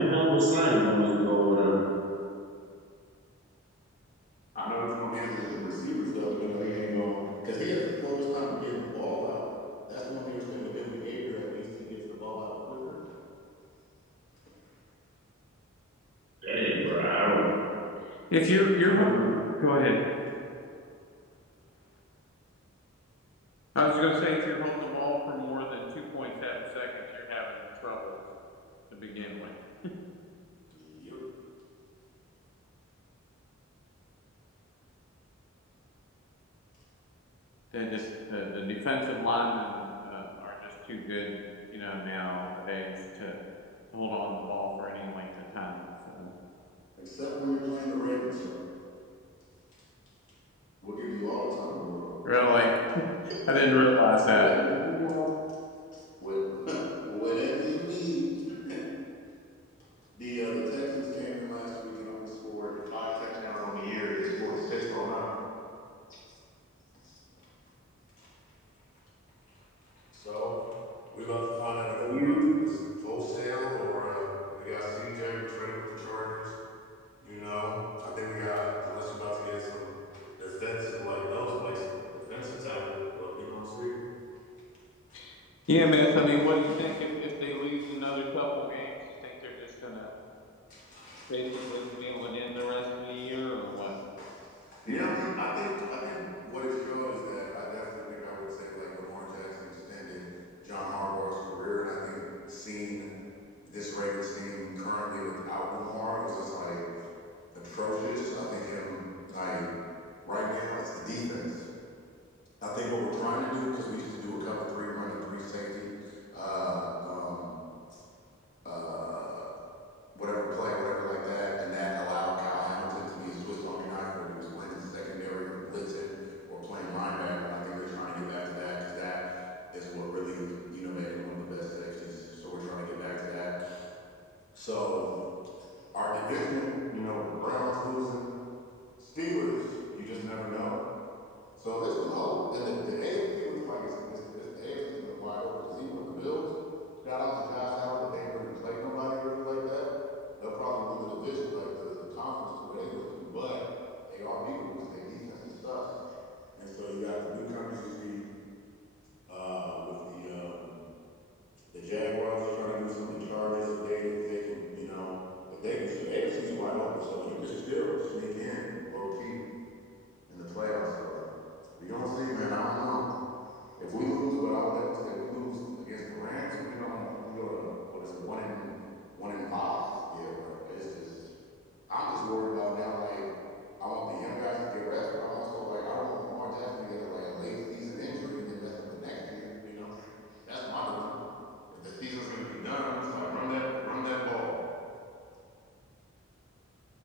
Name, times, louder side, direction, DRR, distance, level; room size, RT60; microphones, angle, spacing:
voice 1, 0.0-1.8 16.4-17.5 18.8-19.2 72.0-72.4, right 1 dB, 35° right, -6 dB, 2.1 m, -25 dB
voice 2, 4.5-9.5 9.9-13.2 30.7-31.2 47.0-48.6 50.8-52.2 54.2-55.3 55.9-58.8 60.2-65.3 66.1-66.2 67.0-67.2 68.2-68.3 70.1-70.8 71.1-76.5 77.2-84.0 85.1-85.2 86.7-86.8 88.0-88.1 90.7-92.3 92.6-92.7 94.2-100.3 100.6-103.1 103.6-106.8 107.5-109.0 109.3-109.7 110.2-111.7 112.6-117.6 117.9-118.0 118.6-119.5 120.1-129.5 129.7-133.9 134.5-135.2 135.6-135.7 135.9-138.3 139.0-140.8 141.6-146.5 147.0-149.9 150.4-153.6 154.1-156.0 156.6-158.3 159.3-160.8 161.7-165.1 165.5-169.4 170.3-171.2 171.7-173.0 173.8-178.7 179.2-181.3 181.9-183.3 183.8-190.1 190.4-191.2 191.7-194.6, left 1 dB, 40° left, -8 dB, 2.5 m, -35 dB
voice 3, 18.0-19.1 19.6-20.0 23.7-28.2 28.9-29.5 29.8-29.9 37.7-41.4 41.7-42.9 43.2-43.4 43.9-46.3 52.2-54.5 85.1-85.3 85.7-89.0 89.2-90.1 91.3-94.0, left 2 dB, 70° left, 0 dB, 0.9 m, -29 dB
14.0 x 6.2 x 3.5 m, 2.3 s
head